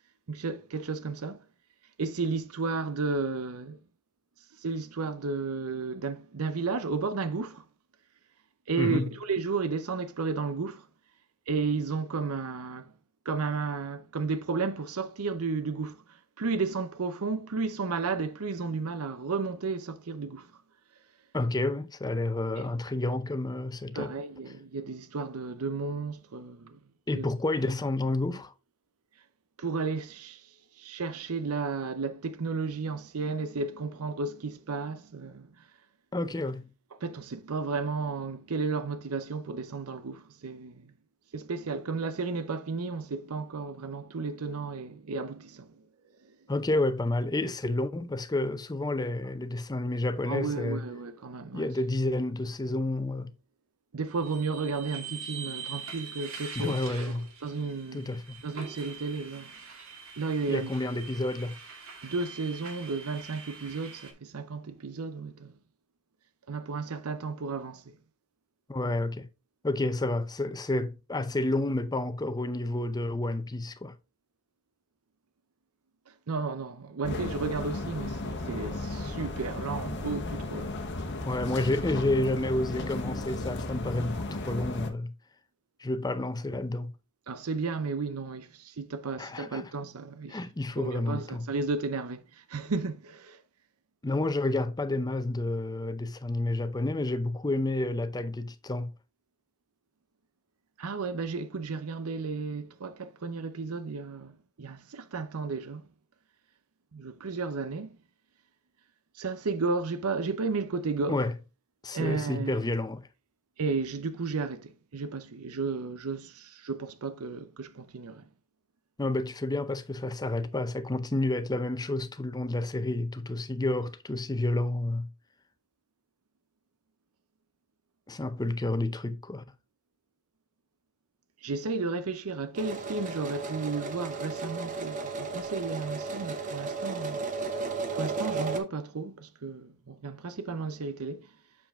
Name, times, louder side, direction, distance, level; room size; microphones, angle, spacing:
voice 1, 0.3-1.4 2.0-3.8 4.6-7.6 8.7-10.9 11.5-12.9 13.3-20.5 22.6-22.7 23.9-26.8 27.1-27.3 29.6-30.5 30.8-35.5 37.0-40.9 41.3-45.7 50.3-51.7 53.9-57.0 57.4-58.2 58.4-59.8 60.2-60.7 62.0-65.5 66.5-67.8 76.3-80.7 87.3-90.4 90.8-93.4 100.8-105.8 106.9-108.0 109.1-111.2 111.9-112.6 113.6-118.3 131.4-137.3 137.9-141.3, right 4 dB, 90° right, 0.7 m, -33 dB
voice 2, 8.8-9.2 21.3-24.1 27.1-28.5 36.1-36.7 46.5-50.8 51.5-53.4 56.6-57.3 57.9-58.4 60.5-61.5 68.7-69.3 69.6-74.0 81.2-85.1 85.8-86.9 89.2-89.7 90.3-91.5 94.0-98.9 111.1-111.3 111.8-113.1 119.0-125.1 128.1-129.4, left 2 dB, 20° left, 0.6 m, -30 dB
sound 1, 54.1-64.1, right 6 dB, 65° right, 2.0 m, -44 dB
sound 2, 77.0-84.9, left 2 dB, 55° left, 1.0 m, -35 dB
sound 3, 132.6-138.6, right 3 dB, 35° right, 0.9 m, -34 dB
7.2 x 4.9 x 3.6 m
head